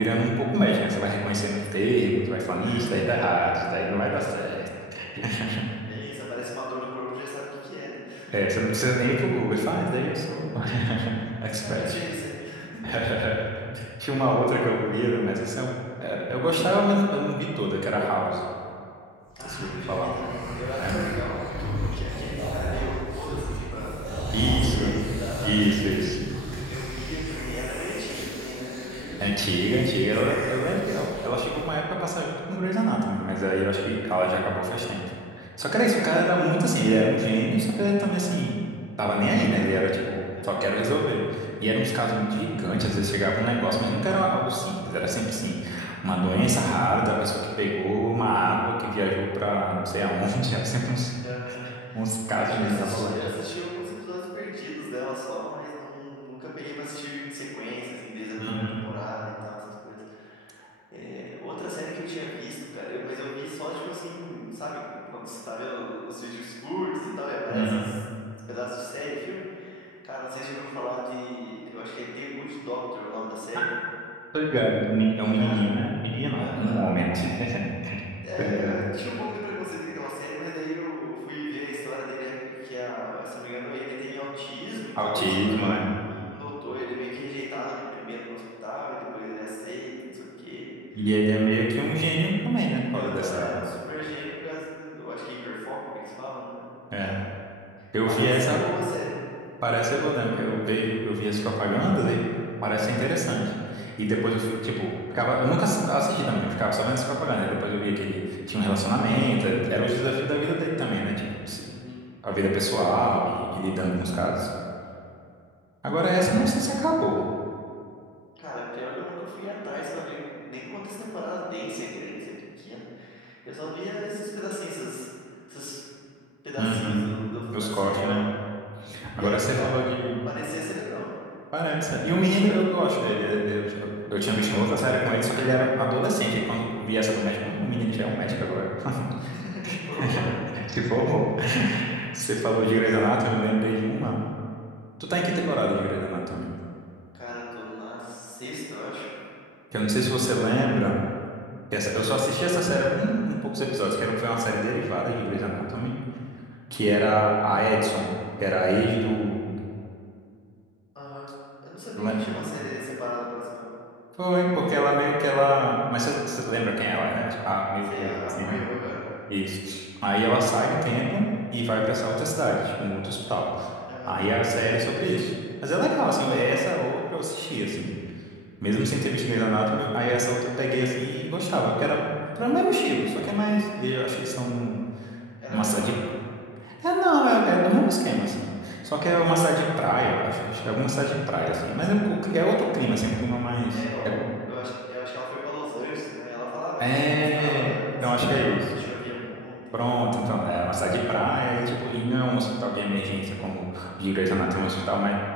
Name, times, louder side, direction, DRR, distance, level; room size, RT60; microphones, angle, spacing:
voice 1, 0.0-5.6 8.3-11.1 11.4-12.0 12.8-15.7 16.0-18.5 19.4-20.1 20.8-21.0 24.3-24.9 25.4-26.2 26.5-26.7 29.2-35.0 35.4-38.6 39.0-51.1 51.5-53.2 58.4-58.8 60.6-60.7 67.5-67.9 73.5-73.7 74.3-78.0 78.4-78.8 85.0-85.9 90.9-93.6 96.9-97.2 97.9-98.6 99.6-102.2 102.6-111.6 112.2-114.5 115.8-117.2 126.6-127.0 127.5-128.2 128.8-130.2 131.5-139.1 139.6-140.2 140.5-144.2 145.1-146.5 149.7-151.0 151.7-155.9 156.7-158.1 158.4-159.6 162.0-162.1 164.2-168.6 169.3-173.8 174.1-175.3 175.6-177.9 178.6-182.0 182.4-185.2 185.5-185.9 186.6-193.8 196.8-197.7 198.0-198.6 199.7-205.1, right 1 dB, 10° right, -1 dB, 0.3 m, -25 dB
voice 2, 2.6-3.2 4.1-4.4 5.7-8.4 11.6-12.9 14.0-14.5 19.4-24.0 24.4-25.8 26.6-29.6 35.9-36.2 39.5-39.7 40.3-40.7 51.2-60.7 60.9-67.9 68.5-73.6 75.3-75.7 76.4-76.9 78.2-91.1 92.9-96.7 97.0-97.2 97.8-99.2 104.1-104.4 111.6-112.0 116.3-116.5 118.4-125.8 126.4-128.3 128.8-129.7 130.2-131.2 134.3-134.7 139.2-140.4 142.3-142.4 147.1-149.1 156.9-157.2 160.9-161.3 161.6-163.7 164.4-164.9 167.9-169.0 173.9-174.1 185.4-186.0 188.9-189.1 193.7-200.2, left 1 dB, 15° left, -5 dB, 0.8 m, -35 dB
Monster Groans Grunts Slobbers, 19.3-31.7, right 1 dB, 35° right, 0.7 m, -33 dB
2.5 x 2.0 x 2.6 m, 2.3 s
hypercardioid pair, 50°, 36 cm